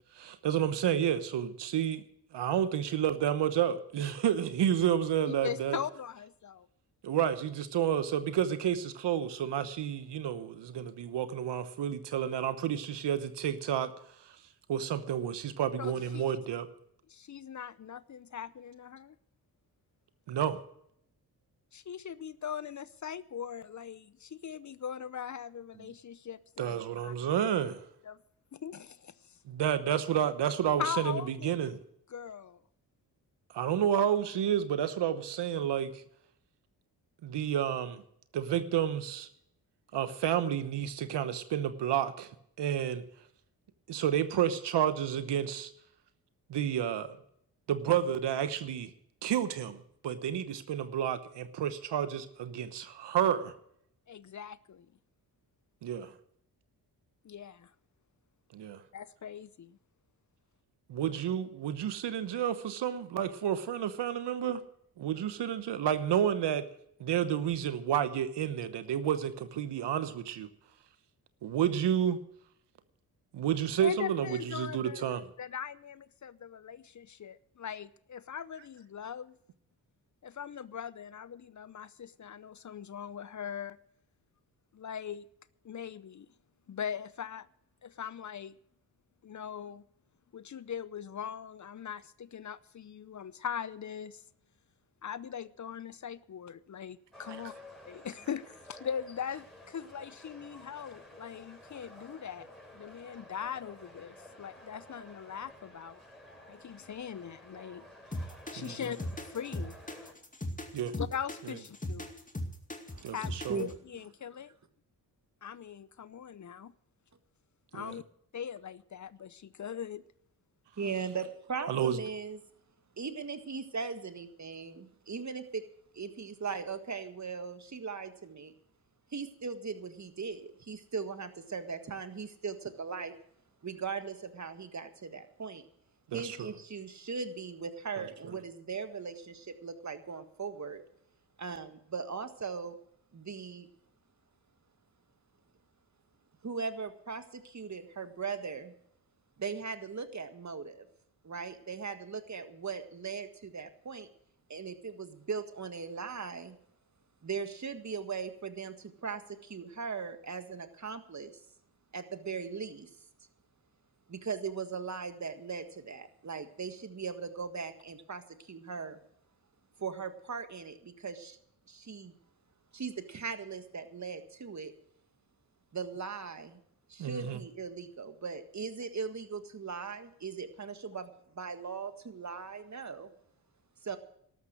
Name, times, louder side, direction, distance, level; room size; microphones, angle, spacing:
voice 1, 0.2-2.0 2.3-5.8 7.0-13.9 14.3-14.4 14.7-16.7 20.3-20.6 26.6-27.8 29.5-31.8 33.5-36.0 37.2-38.0 38.3-39.3 39.9-42.3 42.6-43.0 43.9-45.7 46.5-47.2 47.7-48.9 49.2-53.6 55.8-56.1 58.5-58.8 60.9-64.6 65.0-66.7 67.0-70.5 71.4-72.2 73.3-75.2 108.6-108.8 110.7-110.9 113.0-113.5 117.7-117.9 121.7-122.0 136.1-136.5 177.0-177.4, right 9 dB, 70° right, 1.1 m, -30 dB
voice 2, 5.3-6.7 15.8-16.3 17.1-19.2 21.7-27.1 28.0-28.2 28.5-29.4 30.8-31.7 32.1-32.6 54.1-54.9 57.2-57.7 58.9-59.8 73.8-75.1 75.4-79.3 80.2-83.8 84.7-85.3 85.6-86.3 86.7-87.5 87.8-88.6 89.2-89.8 90.3-94.2 95.0-97.5 97.8-102.5 102.7-106.0 106.5-107.8 108.5-109.8 110.9-112.1 113.1-114.5 115.4-116.7 117.7-118.0 118.3-120.0, left 8 dB, 40° left, 0.7 m, -40 dB
sound 1, 97.1-110.1, left 1 dB, ahead, 6.9 m, -53 dB
sound 2, 108.1-113.8, left 1 dB, 20° left, 2.4 m, -38 dB
voice 3, 120.8-122.4 123.0-125.6 125.9-128.5 129.1-133.1 133.6-135.7 136.1-140.8 141.4-142.8 143.1-143.7 146.4-148.7 149.4-150.9 151.2-154.1 154.5-156.6 157.2-161.5 161.9-163.1 164.1-169.0 169.8-171.4 171.7-172.1 172.7-174.7 175.7-176.6 176.9-183.1 183.8-184.0, right 5 dB, 40° right, 1.7 m, -39 dB
13.0 x 12.5 x 6.4 m
supercardioid pair, 45°, 43 cm